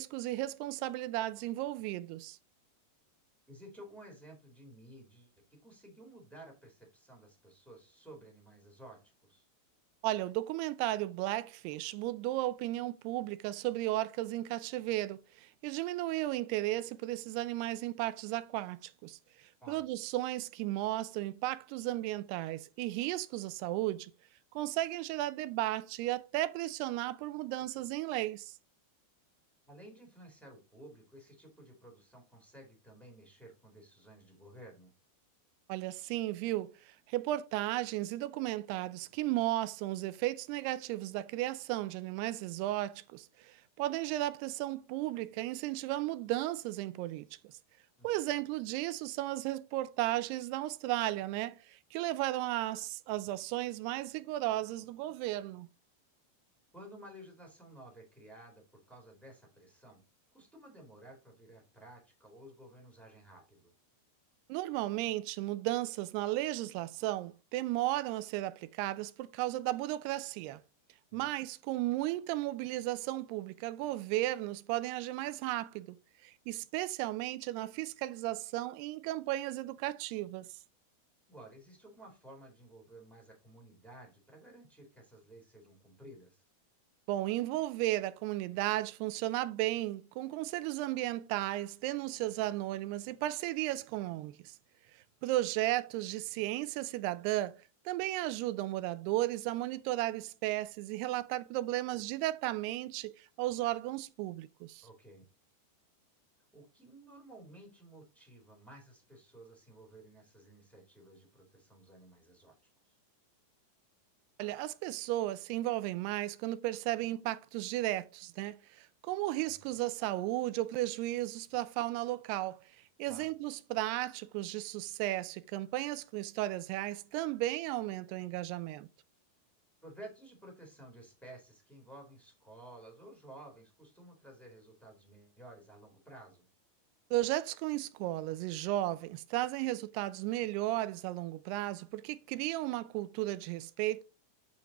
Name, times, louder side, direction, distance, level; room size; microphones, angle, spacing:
voice 1, 0.0-2.4 10.0-24.1 24.6-28.5 35.7-47.6 48.0-55.7 64.5-70.6 71.1-80.5 87.1-94.5 95.2-104.9 114.4-122.6 123.0-128.9 137.1-144.0, right 16 dB, 85° right, 2.6 m, -35 dB
voice 2, 3.5-5.3 5.6-9.5 19.6-19.8 29.7-34.9 48.0-48.1 56.7-60.0 60.3-63.7 71.1-71.3 81.3-86.4 104.8-105.2 106.5-112.5 112.8-112.9 119.5-119.6 123.1-123.3 129.8-136.5, right 1 dB, ahead, 2.9 m, -54 dB
8.5 x 7.9 x 2.9 m
omnidirectional pair, 4.7 m